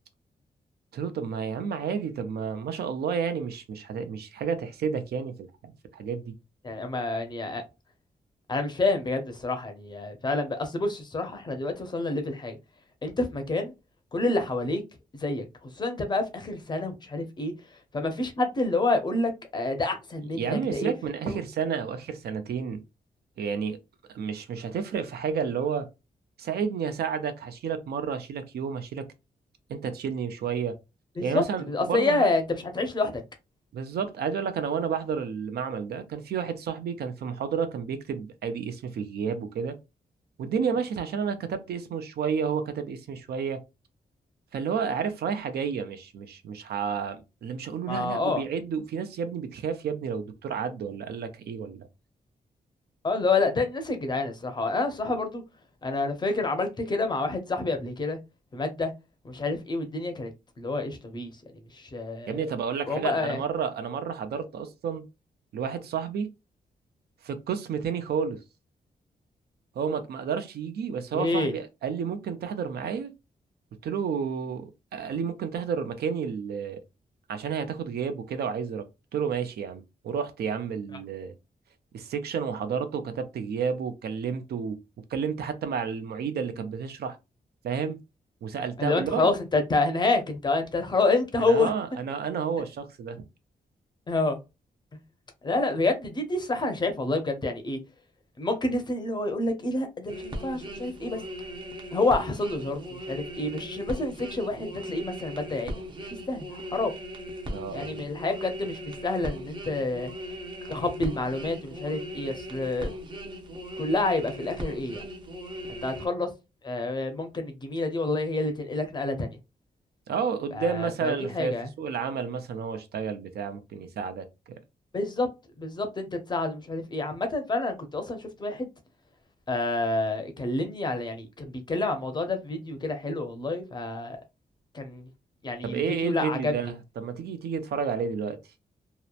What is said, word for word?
قُلت له: "طب ما يا عم عادي، طب ما ما شاء الله يعني مش مش هت مش حاجة تحسدك يعني في الح في الحاجات دي." يعني هُم يعني انا مش فاهم بجد الصراحه، يعني فعلا ب... اصل بص الصراحه احنا دلوقتي وصلنا لليفل حاجه، انت في مكان كل اللي حواليك زيك، خصوصا انت بقى في اخر سنه ومش عارف ايه، فما فيش حد اللي هو يقول لك آه، ده احسن يا منك عم ده ايه. سيبك من آخر سنة أو آخر سنتين، يعني مش مش هتفرق في حاجة، اللي هو ساعدني أساعدك، هاشيلك مرة، هاشيلك يوم، هاشيلك أنت تشيلني شوية. يعني بالظبط، مثلا اصل برضه هي انت مش هتعيش لوحدك. بالظبط، عايز اقول لك انا وانا بحضر المعمل ده كان في واحد صاحبي كان في محاضره، كان بيكتب ادي اسمي في الغياب وكده، والدنيا مشيت عشان انا كتبت اسمه شويه هو كتب اسمي شويه، فاللي هو عارف رايحه جايه، مش مش مش ه... اللي مش هقول له ما لا لا اه وبيعد، وفي ناس يا ابني بتخاف يا ابني لو الدكتور عد ولا قال لك ايه ولا. اه لا لا، ده الناس الجدعان الصراحه. انا الصراحه برضو انا انا فاكر عملت كده مع واحد صاحبي قبل كده في ماده ومش عارف ايه، والدنيا كانت اللي هو قشطه بيس يعني، مش يا ابني طب اقول لك وهم حاجه، انا اه مره انا مره حضرت اصلا لواحد صاحبي في القسم تاني خالص، هو ما ما قدرش يجي، بس هو صاحبي ايه. قال لي ممكن تحضر معايا، قلت له، قال لي ممكن تحضر مكاني ال... عشان هي هتاخد غياب وكده وعايز يروح، قلت له ماشي يا عم، ورحت يا عم ال... السكشن وحضرته وكتبت غيابه وكلمته، واتكلمت حتى مع المعيدة اللي كانت بتشرح، فاهم، وسألتها اللي هو انت واللي هو خلاص، انت انت هناك، انت انت خلاص انت انا هو. اه انا انا هو الشخص ده. اه لا لا بجد، دي دي الصراحه انا شايف والله بجد يعني ايه، ممكن ناس تاني اللي هو يقول لك ايه لا ده مش ينفعش مش عارف ايه، بس هو حصل له ظرف مش عارف ايه، مش عشان مثلا سيكشن واحد ده تلاقيه مثلا ماده يعني مش مستاهل حرام، اه يعني من الحياه بجد مش مستاهله ان انت تخبي المعلومات ومش عارف ايه، اصل كلها هيبقى في الاخر ايه يعني، انت هتخلص آه، ممكن الجميله دي والله هي اللي تنقلك نقله تانية. اه ف- قدام مثلا فدي في, في حاجه سوق العمل مثلا هو اشتغل بتاع ممكن يساعدك. بالظبط بالظبط، انت تساعد مش عارف ايه. عامه فعلا انا كنت اصلا شفت واحد آه كلمني على، يعني كان بيتكلم عن الموضوع ده في فيديو كده حلو والله، ف كان طب يعني ايه ايه الفيديو لا الفيديو عجبني. ده؟ طب ما تيجي تيجي تتفرج عليه دلوقتي.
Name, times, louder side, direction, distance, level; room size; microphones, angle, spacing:
voice 1, 0.9-6.3 20.3-22.8 23.4-23.8 24.1-25.9 26.4-29.1 29.7-30.8 31.2-32.3 33.7-39.8 40.4-43.6 44.5-51.8 62.3-65.0 65.5-66.3 67.2-68.4 69.8-73.1 73.8-76.8 77.3-78.8 79.1-81.3 81.9-84.8 85.1-87.2 87.6-88.0 88.4-89.3 91.5-93.3 107.5-107.9 120.1-124.2 135.6-138.4, right 6 dB, 80° right, 0.5 m, -31 dB
voice 2, 6.6-7.6 8.5-12.6 13.0-13.7 14.1-14.8 15.1-17.5 17.9-20.9 21.3-21.4 31.2-33.2 47.9-48.4 53.0-55.4 55.8-58.2 58.5-58.9 59.2-60.3 60.6-61.3 61.7-62.4 62.8-63.4 71.1-71.5 88.8-91.7 94.1-94.4 95.4-97.8 98.4-101.2 101.9-105.7 106.3-106.9 107.7-110.1 110.7-112.9 113.8-115.0 115.7-116.3 116.6-119.4 120.5-121.7 124.9-125.3 125.6-128.7 129.5-134.2 134.7-135.1 135.4-136.5, left 2 dB, 30° left, 0.5 m, -28 dB
sound 1, 100.1-116.1, equal, 30° right, 0.5 m, -38 dB
2.8 x 2.0 x 2.3 m
wide cardioid pair, 160°, 16 cm